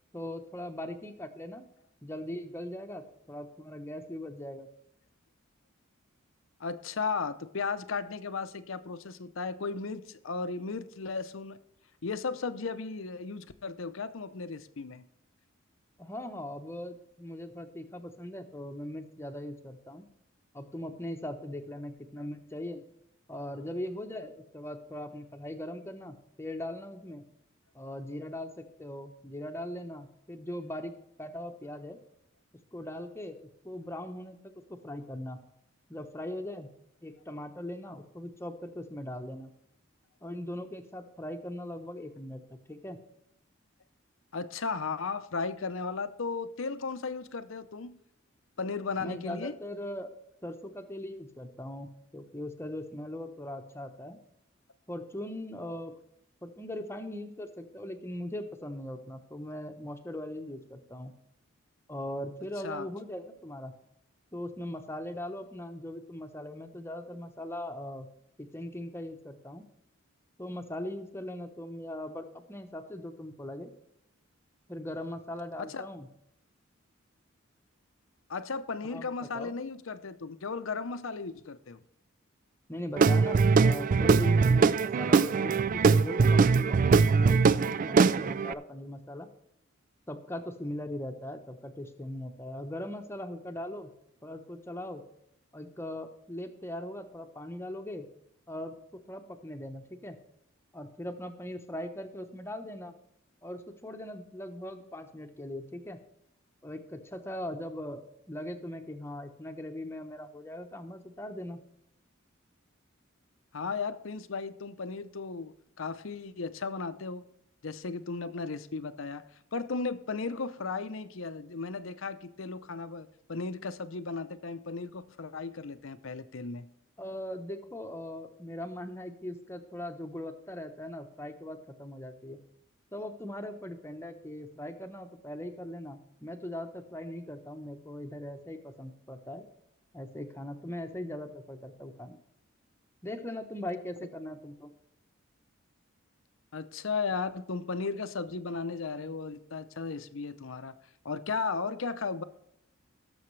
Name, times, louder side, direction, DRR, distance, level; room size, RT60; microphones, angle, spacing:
voice 1, 0.1-1.6 2.0-4.7 16.0-20.1 20.5-22.8 23.3-27.2 27.7-30.9 31.2-32.0 32.7-33.4 33.6-35.4 35.9-36.7 37.0-39.5 40.2-43.0 49.0-50.1 50.4-51.9 52.1-54.2 54.9-55.9 56.4-61.1 61.9-63.7 64.3-68.1 68.4-69.6 70.4-73.7 74.7-76.1 78.8-79.5 82.7-86.8 87.1-89.3 90.1-93.9 94.2-95.0 95.5-98.0 98.5-100.2 100.7-102.9 103.4-106.0 106.6-111.6 127.0-132.4 132.9-139.4 139.9-142.2 143.0-144.7, left 1 dB, 10° left, 6 dB, 1.0 m, -40 dB
voice 2, 6.6-11.6 12.0-15.1 22.2-22.3 44.3-47.9 48.6-49.5 62.6-62.9 75.6-75.9 78.3-81.8 113.5-117.3 117.6-119.2 119.5-126.7 146.5-150.7 151.0-152.2, left 4 dB, 70° left, 12 dB, 0.7 m, -35 dB
Guitar / Drum, 83.0-88.5, right 4 dB, 40° right, 0.3 m, -22 dB
18.0 x 7.1 x 3.3 m, 0.79 s
head